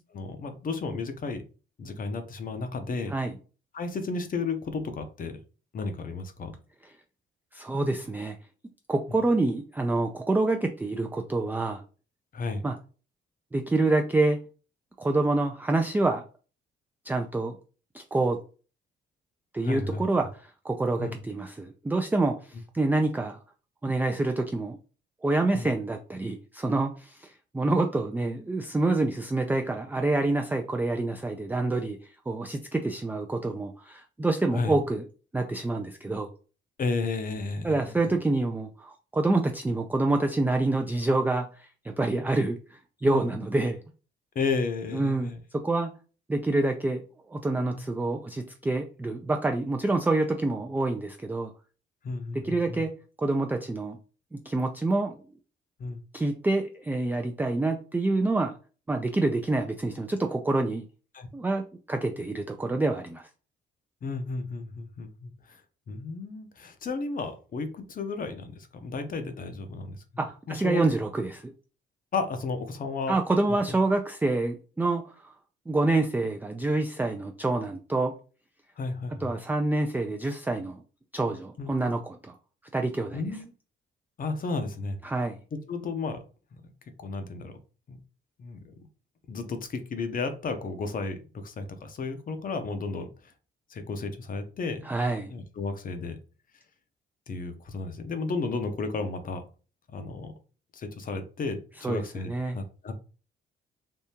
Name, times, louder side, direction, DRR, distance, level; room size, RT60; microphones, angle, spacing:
voice 1, 0.0-1.4 1.8-3.1 3.7-5.4 5.7-6.6 9.1-9.2 12.3-12.6 19.6-20.0 21.0-21.2 25.5-25.7 34.5-34.7 36.8-38.1 43.1-43.3 44.3-45.4 47.7-47.8 52.0-52.8 55.8-56.0 61.1-61.3 64.0-65.6 65.9-70.0 70.5-70.8 72.1-73.2 73.5-73.8 78.8-79.3 81.6-81.7 83.1-83.5 84.2-85.0 85.7-86.2 87.0-87.6 87.9-88.0 88.4-88.8 89.3-93.1 93.7-94.9 95.3-96.2 97.3-99.4 99.9-100.3 100.7-103.0, left 4 dB, 45° left, 8 dB, 0.7 m, -33 dB
voice 2, 7.5-8.4 8.9-11.8 12.6-12.7 13.5-14.4 15.0-16.2 17.0-17.6 17.9-18.4 19.5-23.4 23.8-24.8 25.2-32.0 32.3-35.0 35.3-36.3 37.6-43.8 44.9-45.3 45.6-45.9 46.3-47.0 47.3-51.5 52.4-52.9 53.2-54.0 54.3-55.1 56.1-58.5 58.9-60.8 61.3-63.3 70.2-71.5 73.1-75.3 75.7-78.1 79.2-80.8 81.1-82.4 82.7-83.2 85.0-85.4 94.8-95.3 101.8-102.6, right 2 dB, 10° right, 4 dB, 0.3 m, -27 dB
3.5 x 2.7 x 2.8 m, 0.36 s
cardioid pair, 90°, 20 cm